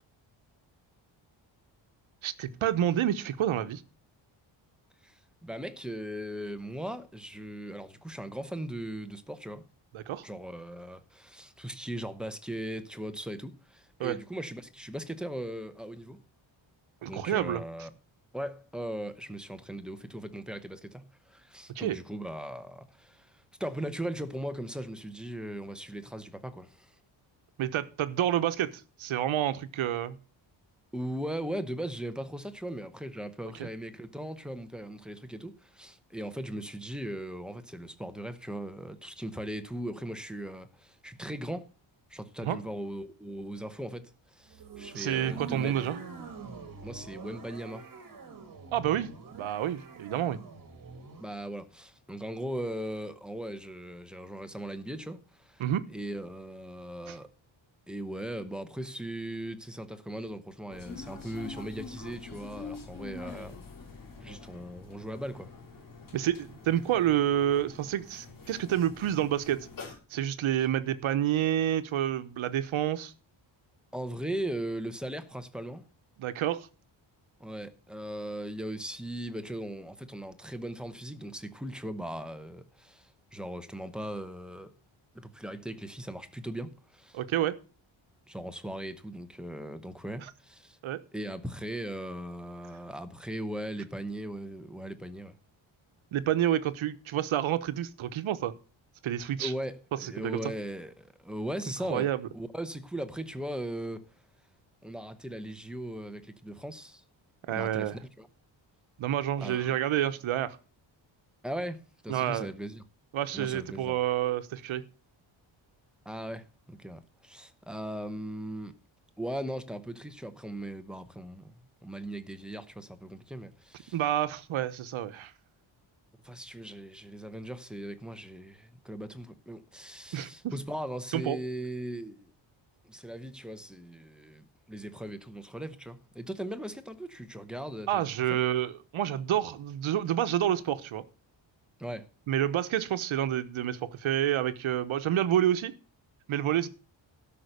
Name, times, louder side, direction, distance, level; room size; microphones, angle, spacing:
voice 1, 2.2-3.8 9.9-10.3 14.0-14.2 17.0-17.6 21.7-22.0 27.6-30.2 33.6-33.7 42.4-42.6 44.9-46.0 48.7-50.4 55.6-55.8 57.1-57.2 66.1-69.7 70.1-73.1 76.2-76.7 87.1-87.6 90.8-91.0 96.1-98.5 99.0-99.5 100.0-100.5 101.9-102.2 107.4-108.0 109.0-110.6 112.1-112.5 113.1-114.8 123.9-125.3 130.1-130.5 131.1-131.4 137.9-141.0 142.3-145.7 146.3-146.7, right 11 dB, 80° right, 1.0 m, -29 dB
voice 2, 5.0-9.6 10.2-16.2 17.0-17.9 18.3-23.3 23.6-26.9 30.9-41.7 42.1-45.7 46.8-47.9 51.2-55.6 55.9-57.3 57.9-63.6 64.2-65.5 73.9-75.8 77.4-84.7 85.1-87.2 88.3-90.8 91.1-95.4 99.4-104.0 104.8-107.0 107.5-108.3 109.4-109.7 111.4-112.8 113.3-114.0 116.0-118.7 119.2-121.5 121.8-123.9 126.2-132.3 132.8-138.4 141.8-142.1, right 1 dB, ahead, 0.8 m, -38 dB
sound 1, 44.5-51.3, right 5 dB, 45° right, 1.9 m, -45 dB
Japan Kyoto Busride, 60.7-70.0, left 4 dB, 45° left, 3.4 m, -46 dB
12.5 x 5.8 x 6.5 m
wide cardioid pair, 175°, 47 cm